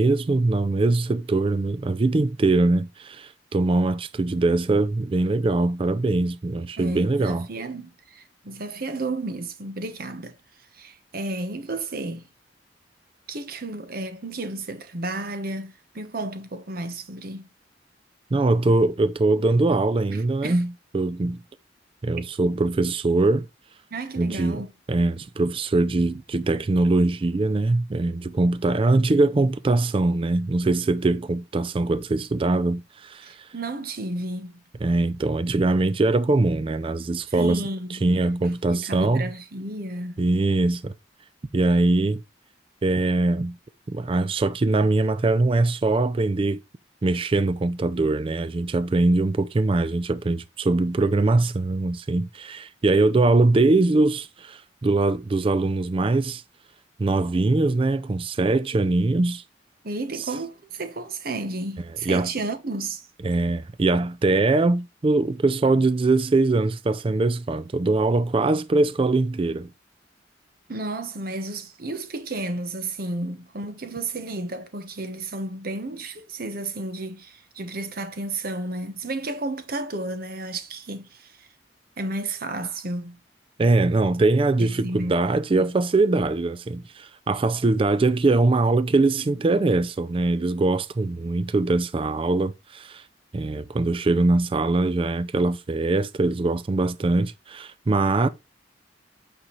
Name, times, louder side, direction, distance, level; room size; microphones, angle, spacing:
voice 1, 0.0-7.5 18.3-21.4 22.0-23.5 24.2-24.6 24.9-33.4 34.8-37.6 38.0-39.2 40.2-40.9 41.5-42.2 42.8-43.6 43.9-46.6 47.0-56.4 57.0-59.4 62.1-62.3 63.2-69.7 83.6-93.0 93.3-98.3, right 2 dB, 30° right, 0.4 m, -22 dB
voice 2, 6.8-10.4 10.7-12.3 13.3-17.5 20.1-20.6 23.9-24.7 33.2-34.5 37.3-38.1 38.7-40.2 59.8-63.1 70.7-81.5 82.0-83.2 84.6-85.2, right 2 dB, 55° right, 1.0 m, -32 dB
8.4 x 5.0 x 3.1 m
head